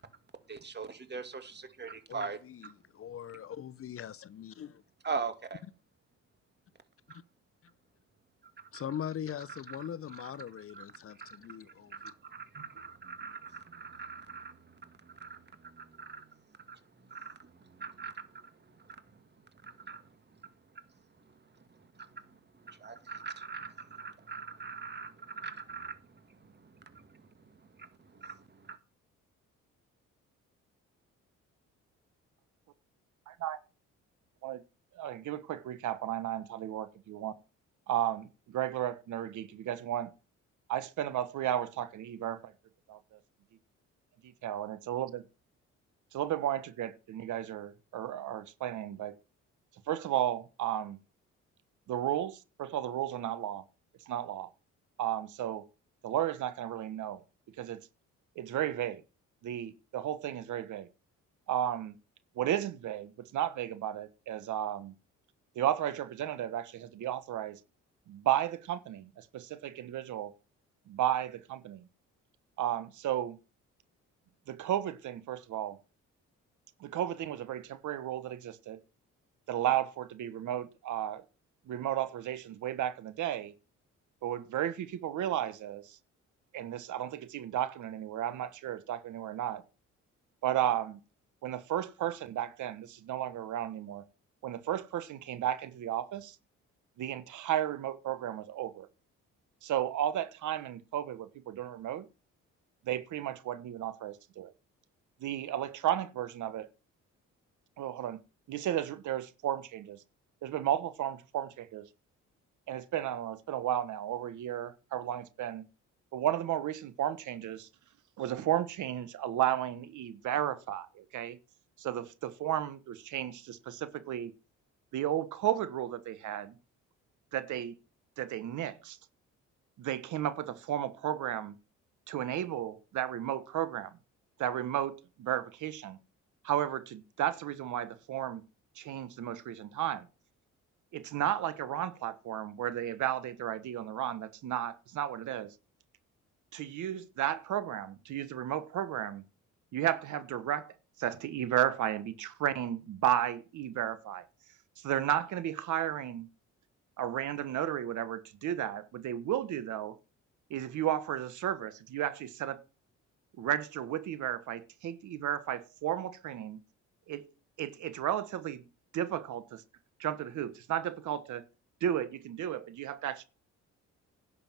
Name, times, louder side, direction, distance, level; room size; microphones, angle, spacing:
voice 1, 0.5-2.4 2.6-2.7 5.0-5.6 8.7-8.8 9.5-9.9 10.2-10.3 10.7-11.3 11.9-16.4 16.7-16.8 17.1-19.2 19.6-20.5 21.3-28.8, right 5 dB, 35° right, 2.4 m, -43 dB
voice 2, 2.1-4.8 8.7-12.0, left 9 dB, 50° left, 0.8 m, -41 dB
voice 3, 33.3-33.6 34.4-34.6 34.9-37.3 37.9-40.1 40.7-42.5 42.9-43.0 44.2-45.2 46.1-49.1 49.9-51.0 51.9-53.6 54.1-54.5 55.0-55.7 56.0-57.2 57.6-57.8 58.3-59.0 59.4-60.9 61.5-61.9 62.4-64.9 65.5-67.6 68.1-70.3 70.9-71.9 72.6-73.4 74.5-75.8 76.8-78.8 79.5-81.2 81.7-83.5 84.2-86.0 86.5-89.6 90.4-91.0 91.4-94.0 94.4-96.4 97.0-98.9 99.6-102.1 102.8-104.5 105.2-106.7 107.8-108.2 108.5-110.0 110.4-111.9 112.7-115.7 116.1-117.7 118.2-121.4 121.8-124.3 124.9-126.6 127.3-127.7 128.2-129.0 129.8-131.5 132.1-133.9 134.4-136.0 136.4-138.4 138.8-140.1 140.9-145.5 146.5-149.2 149.7-154.2 154.8-156.3 157.0-160.0 160.5-162.6 163.4-166.6 167.1-167.3 167.6-168.6 168.9-169.6 170.0-171.4 171.8-173.2, right 11 dB, 75° right, 1.3 m, -33 dB
11.0 x 6.8 x 7.4 m
cardioid pair, 90°, 30 cm